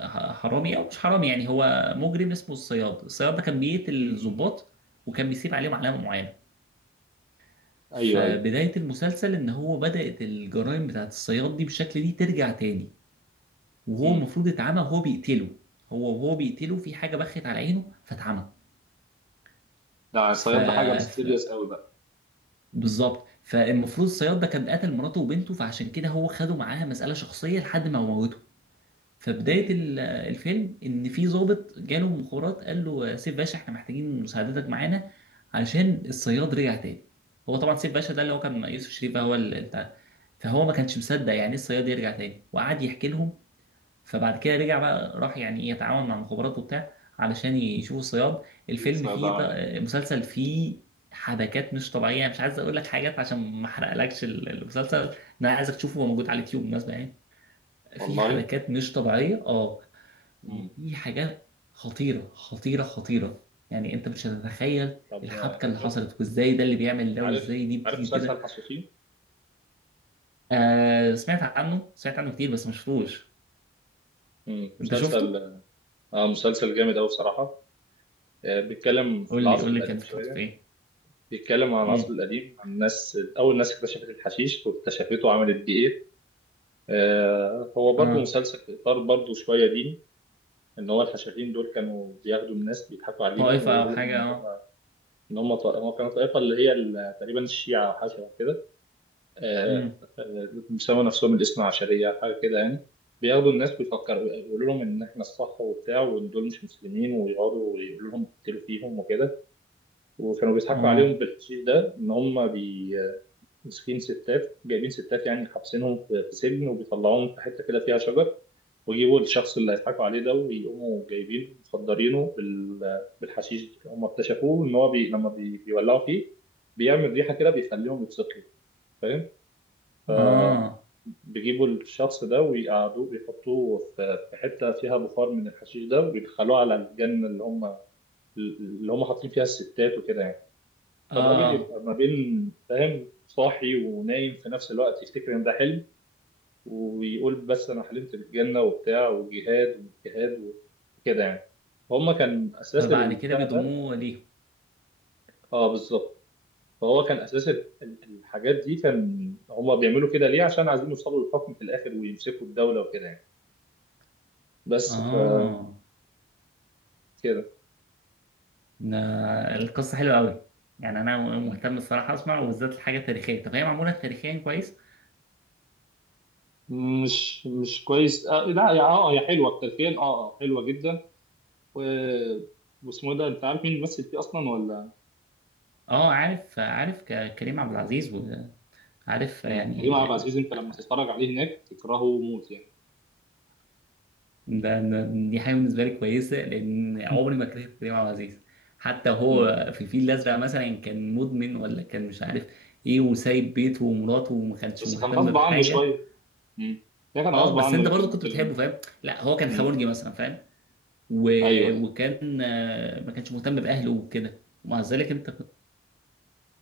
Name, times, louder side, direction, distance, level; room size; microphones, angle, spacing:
voice 1, 0.0-4.6 5.1-6.3 8.1-12.9 13.9-15.6 15.9-18.5 20.5-21.3 22.7-23.2 23.5-28.4 29.2-35.1 35.5-37.0 37.5-39.9 40.4-43.3 44.1-46.9 47.2-50.8 51.1-57.1 57.9-59.8 60.4-61.4 61.8-63.4 63.7-64.9 65.2-68.4 70.5-73.2 74.8-75.3 79.3-80.5 81.8-82.0 88.0-88.2 93.4-94.4 99.6-99.9 110.7-111.1 130.1-130.7 141.1-141.6 152.8-154.2 164.9-165.7 168.8-170.4 170.8-174.7 185.9-188.5 189.1-190.1 194.5-198.4 198.8-202.6 202.8-205.8 207.3-208.8 209.0-210.4 211.1-214.3 214.6-215.4, right 2 dB, 60° right, 1.4 m, -26 dB
voice 2, 7.9-8.4 14.0-14.2 20.1-21.8 29.5-29.6 48.8-49.5 58.0-58.4 60.5-60.7 65.1-65.9 67.2-67.4 67.8-68.8 74.5-75.5 76.1-77.5 78.4-80.4 81.3-85.9 86.9-90.0 90.8-94.6 95.3-98.6 99.4-99.8 100.2-102.8 103.2-109.3 110.2-113.1 113.6-118.3 118.9-121.5 121.7-126.2 126.8-128.2 129.0-129.2 130.1-130.6 131.3-133.2 133.5-137.8 138.4-140.3 141.1-143.0 143.4-145.8 146.7-150.5 151.1-151.4 151.9-153.7 155.5-156.0 156.8-163.1 164.7-165.5 167.2-167.4 171.4-171.6 176.7-181.0 181.7-182.4 182.8-184.9 189.4-191.5 191.8-192.6 197.1-197.2 199.3-199.5 204.8-206.0 206.6-206.8 207.1-208.5 209.5-209.7 211.4-211.8, right 1 dB, 30° right, 1.5 m, -25 dB
14.0 x 7.2 x 4.8 m
head